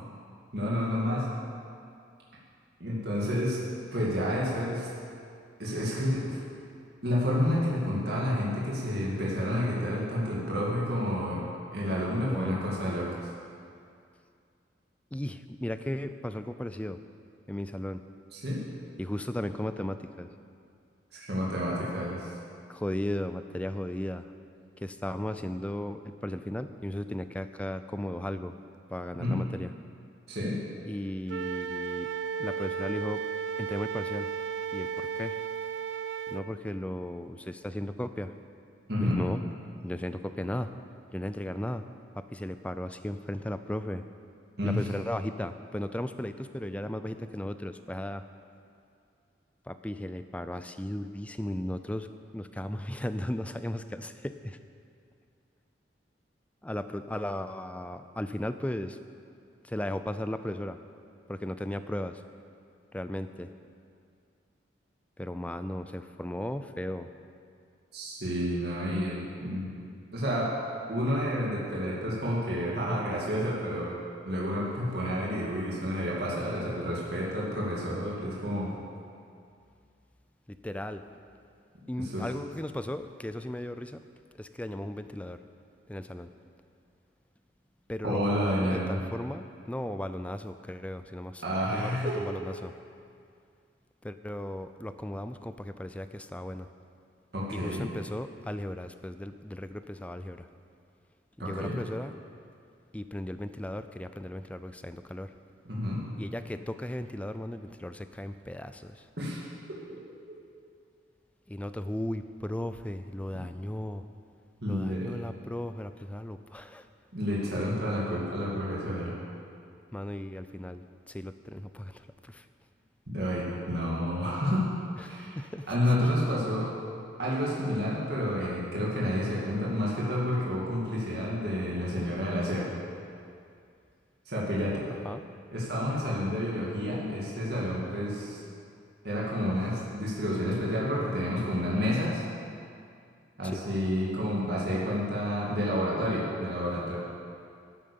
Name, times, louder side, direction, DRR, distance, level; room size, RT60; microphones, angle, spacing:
voice 1, 0.5-1.3 2.8-3.6 3.9-4.9 5.6-6.4 7.0-11.5 11.7-13.2 18.3-18.6 21.1-22.3 29.2-29.4 30.3-30.6 38.9-39.2 44.6-44.8 67.9-69.7 70.1-70.5 70.9-74.0 74.2-78.7 82.0-82.3 88.0-89.0 91.4-92.2 97.3-97.9 101.4-101.8 105.6-106.0 109.2-109.4 110.3-110.4 114.6-115.2 117.1-119.1 123.1-124.7 125.0-125.4 125.7-126.7 127.2-132.7 134.3-134.8 135.5-138.4 139.0-142.2 143.4-147.0, equal, 60° right, -6 dB, 2.2 m, -30 dB
voice 2, 12.2-12.6 15.1-17.0 17.5-18.0 19.0-20.3 22.7-24.3 24.8-28.5 28.9-29.7 30.9-32.1 32.4-33.2 33.6-34.3 34.7-35.4 36.3-38.3 39.0-39.4 39.8-40.7 41.1-41.8 42.2-44.0 44.6-48.2 49.7-52.1 52.3-54.6 56.6-59.0 59.6-60.8 61.3-62.2 62.9-63.5 65.2-67.1 80.5-81.0 81.9-84.0 84.4-85.4 85.9-86.3 87.9-91.4 91.7-92.7 94.0-96.7 97.5-100.5 101.4-102.2 102.9-105.3 106.2-109.0 111.5-114.0 114.7-116.9 119.9-122.5 125.0-125.7 134.9-135.2 143.4-143.6, left 1 dB, 10° left, 10 dB, 0.4 m, -36 dB
Wind instrument woodwind instrument, 31.3-36.4, right 6 dB, 90° right, 0.5 m, -34 dB
12.0 x 9.1 x 6.9 m, 2.3 s
head